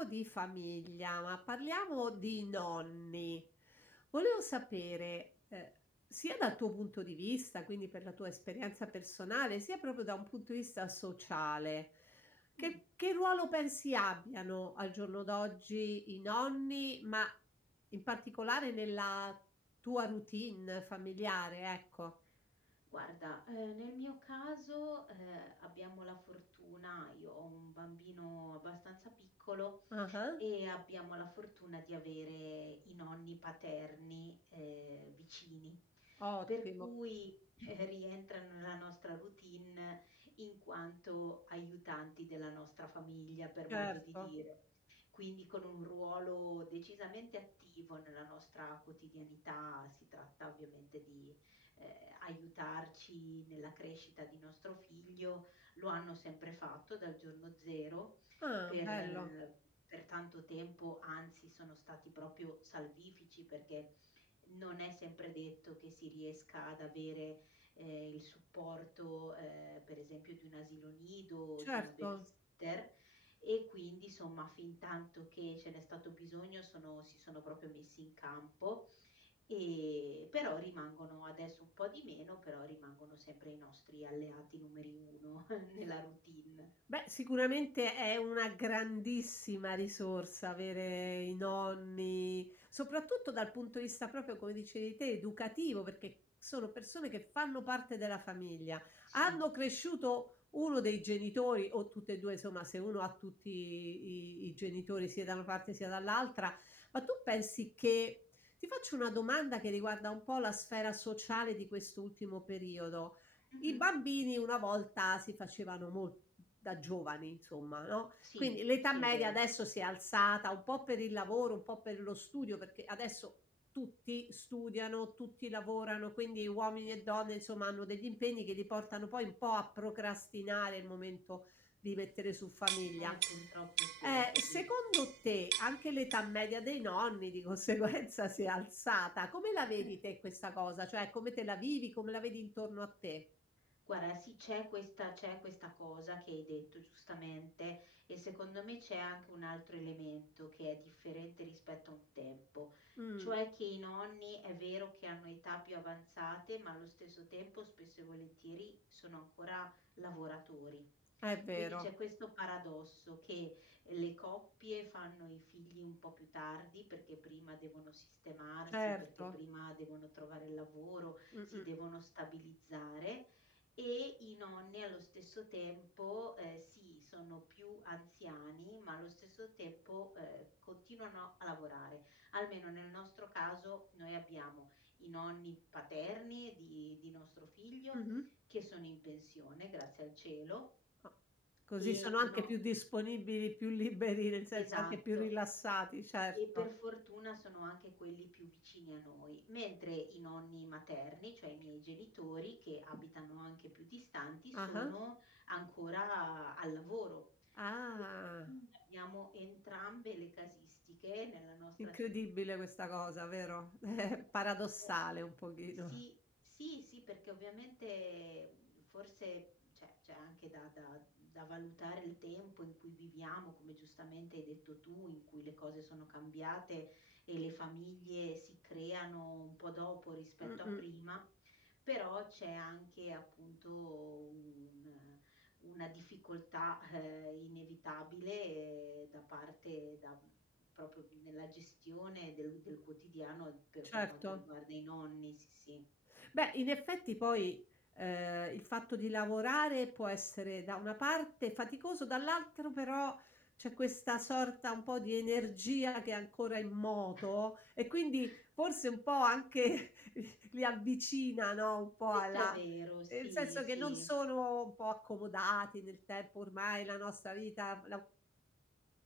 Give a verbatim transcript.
Di famiglia, ma parliamo di nonni. Volevo sapere, eh, sia dal tuo punto di vista, quindi per la tua esperienza personale, sia proprio da un punto di vista sociale, Mh. che, che ruolo pensi abbiano al giorno d'oggi i nonni, ma in particolare nella tua routine familiare, ecco. Guarda, ehm, nel mio caso, ehm, abbiamo la fortuna io ho un bambino abbastanza piccolo Ah, e abbiamo la fortuna di avere i nonni paterni, ehm, vicini. Per ottimo. cui, eh, rientrano nella nostra routine in quanto aiutanti della nostra famiglia, per modo di Certo. dire. Quindi con un ruolo decisamente attivo nella nostra quotidianità. Si tratta ovviamente di, ehm, aiutarci nella crescita di nostro figlio. Lo hanno sempre fatto dal giorno zero Ah, bello. per per tanto tempo, anzi sono stati proprio salvifici perché non è sempre detto che si riesca ad avere, ehm, il supporto, ehm, per esempio di un asilo nido o di una Certo. babysitter e quindi insomma fintanto che ce n'è stato bisogno sono si sono proprio messi in campo, ehm, però rimangono adesso un po' di meno, però rimangono sempre i nostri alleati numeri uno nella routine. Beh, sicuramente è una grandissima risorsa avere i nonni, soprattutto dal punto di vista proprio, come dicevi te, educativo, perché sono persone che fanno parte della famiglia. Sì, Hanno cresciuto uno dei genitori o tutte e due, insomma, se uno ha tutti i i genitori sia da una parte sia dall'altra, ma tu pensi che ti faccio una domanda che riguarda un po' la sfera sociale di quest'ultimo periodo. I mh-mh, bambini una volta si facevano mol da giovani insomma, no, quindi sì, l'età sì è media vero. adesso si è alzata un po' per il lavoro, un po' per lo studio, perché adesso tutti studiano, tutti lavorano, quindi uomini e donne insomma hanno degli impegni che li portano poi un po' a procrastinare il momento di mettere su famiglia. Eh, purtroppo sì, è Eh, così. secondo te anche l'età media dei nonni di conseguenza si è alzata? Come la vedi te questa cosa? Cioè come te la vivi? Come la vedi intorno a te? Guarda, sì, c'è questa c'è questa cosa che hai detto giustamente e secondo me c'è anche un altro elemento che è differente rispetto a un tempo, Mh. cioè che i nonni è vero che hanno età più avanzate, ma allo stesso tempo spesso e volentieri sono ancora lavoratori. È Quindi c'è vero. questo paradosso che le coppie fanno i figli un po' più tardi perché prima devono sistemarsi, Certo. perché prima devono trovare il lavoro, si Mh-mh. devono stabilizzare e i nonni allo stesso tempo, ehm, sì, sono più anziani, ma allo stesso tempo, ehm, continuano a lavorare. Almeno nel nostro caso noi abbiamo i nonni paterni di di nostro figlio Mh-mh. che sono in pensione, grazie al cielo, Ah, così e sono i anche più no disponibili, più liberi, nel senso anche più esatto. rilassati, E per certo. fortuna sono anche quelli più vicini a noi, mentre i nonni materni, cioè i miei genitori, che abitano anche più distanti, Ah-ah. sono ancora al lavoro. Per Ah, cui abbiamo entrambe le casistiche nella nostra incredibile questa cosa, vero? È paradossale un pochino. sì, sì, sì, perché ovviamente, mhmm, forse c'è c'è anche da da da valutare il tempo in cui viviamo, come giustamente hai detto tu, in cui le cose sono cambiate e le famiglie si creano un po' dopo rispetto a Mh-mh. prima, però c'è anche appunto un una difficoltà, ehm, inevitabile eh, da parte da proprio nella gestione del del quotidiano per per quanto Certo. riguarda i nonni, sì, sì. Beh, in effetti poi, ehm, il fatto di lavorare può essere da una parte faticoso, dall'altro però c'è questa sorta un po' di energia che è ancora in moto e quindi forse un po' anche li avvicina, no, un po' Questo è alla vero, nel sì, senso che non sì. sono un po' accomodati nel tempo, ormai la nostra vita la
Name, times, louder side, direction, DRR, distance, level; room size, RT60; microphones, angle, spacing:
voice 1, 0.0-3.4 3.7-5.7 6.1-12.3 12.6-12.7 13.0-17.3 17.9-19.4 19.8-22.1 29.9-30.4 36.2-36.9 43.7-44.3 58.4-59.3 71.7-72.2 86.9-96.1 96.4-108.1 108.6-113.3 113.6-116.1 116.6-123.3 123.7-131.4 131.8-133.1 134.0-140.1 140.4-143.2 153.0-153.3 161.2-161.9 168.7-169.3 171.3-171.7 187.9-188.2 191.7-196.6 204.5-204.9 207.6-208.5 211.8-216.0 230.4-230.8 243.9-244.4 246.1-247.6 248.0-262.6 263.1-268.0, left 2 dB, 10° left, 8 dB, 0.4 m, -40 dB
voice 2, 22.9-37.3 37.6-44.6 44.9-59.5 59.9-72.2 72.6-86.7 99.1-99.4 113.5-113.8 118.2-118.6 118.9-119.3 133.0-134.2 134.5-134.6 139.8-139.9 143.9-160.8 161.6-188.0 188.5-190.6 191.8-192.5 194.5-195.3 196.3-207.2 207.5-207.7 208.5-212.0 213.0-213.1 214.8-214.9 215.8-216.1 216.4-240.3 240.8-245.8 257.1-257.3 258.2-258.4 262.1-264.1, left 1 dB, 70° left, -2 dB, 2.5 m, -48 dB
sound 1, 132.6-135.3 135.5-136.5 136.8-136.9, right 15 dB, 60° right, 0.3 m, -39 dB
10.0 x 5.5 x 2.5 m, 0.36 s
head